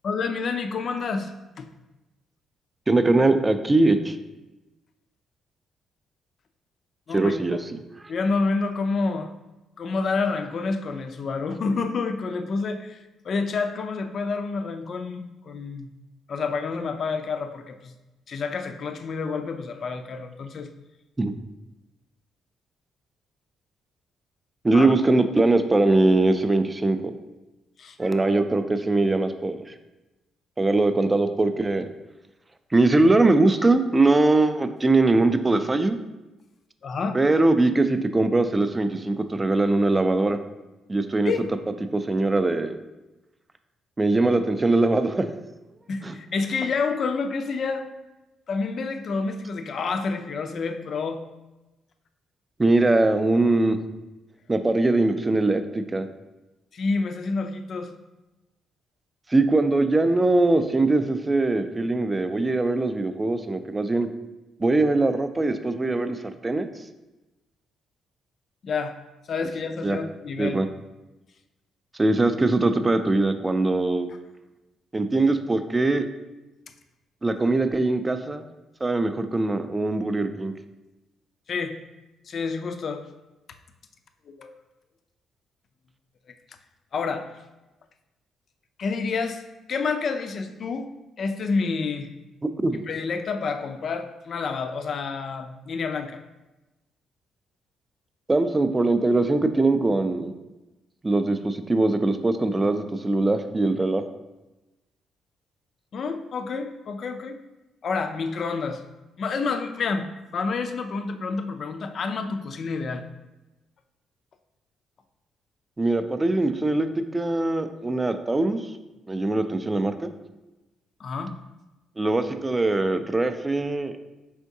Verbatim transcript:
Hola, mi Dani, ¿cómo andas? ¿Qué onda, carnal? Aquí, No, quiero hombre, sí, así. yo ya ando viendo cómo, cómo dar arrancones con el Subaru. Y con- Le puse, oye, chat, ¿cómo se puede dar un arrancón con... O sea, para que no se me apague el carro, porque pues si sacas el clutch muy de golpe, pues se apaga el carro. Entonces, Yo estoy ah, buscando planes para mi S veinticinco. Bueno, yo creo que sí me iría más por pagarlo de contado porque mi celular me gusta, no tiene ningún tipo de fallo, ajá. pero vi que si te compras el S veinticinco te regalan una lavadora. Y estoy en esa etapa tipo señora de... Me llama la atención la lavadora. Es que ya cuando uno crece ya también ve electrodomésticos de que, ah, este refrigerador se ve pro. Mira, un... una parrilla de inducción eléctrica. Sí, me está haciendo ojitos. Sí, cuando ya no sientes ese feeling de voy a ir a ver los videojuegos, sino que más bien voy a ir a ver la ropa y después voy a ir a ver los sartenes, Ya, sabes que ya pues estás en ya, otro sí fue. nivel. Sí, sabes que es otra etapa de tu vida, cuando entiendes por qué la comida que hay en casa sabe mejor con un Burger King. Sí, sí, sí, justo. Perfecto. Ahora, ¿qué dirías? ¿Qué marca dices tú? Esta es mi, mi predilecta para comprar una lavadora, o sea, línea blanca. Samsung, por la integración que tienen con los dispositivos, de que los puedes controlar desde tu celular y el reloj. Ah, ok, ok, ok. Ahora, microondas. Ma- Es más, mira, para no ir haciendo pregunta, pregunta por pregunta, arma tu cocina ideal. Mira, parrilla de inducción eléctrica, una Taurus, me llamó la atención la marca. Ajá. Lo básico de refri.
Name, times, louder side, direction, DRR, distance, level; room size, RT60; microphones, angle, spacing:
voice 1, 0.0-1.3 1.6-1.7 7.1-7.4 8.1-9.3 9.8-13.0 13.2-15.9 16.3-17.9 18.3-20.7 24.7-24.9 27.8-28.0 36.8-37.2 41.2-41.4 45.9-47.9 48.5-51.2 56.7-57.9 68.6-69.0 69.3-70.6 81.5-81.8 82.3-83.0 84.4-84.6 86.9-87.3 88.8-89.4 89.7-90.9 91.2-92.1 92.9-96.2 105.9-107.4 107.8-108.8 109.2-110.1 110.3-113.0 121.0-121.4, left 4 dB, 55° left, 8 dB, 0.4 m, -28 dB
voice 2, 2.9-4.2 7.1-7.6 21.2-21.3 24.6-27.0 28.0-29.6 30.6-31.9 32.7-36.0 37.1-40.4 40.9-41.3 41.9-42.8 44.0-45.3 46.0-46.2 52.6-53.8 54.5-56.1 59.3-64.1 64.6-66.2 66.4-66.7 69.8-70.0 70.4-70.7 72.0-74.1 74.9-76.1 77.2-78.5 78.8-80.5 92.6-92.8 98.3-100.3 101.0-104.0 115.8-118.6 119.1-120.1 122.0-123.9, right 2 dB, 20° right, 9 dB, 0.3 m, -21 dB
4.5 x 3.5 x 2.7 m, 1.1 s
cardioid pair, 90°, 0 cm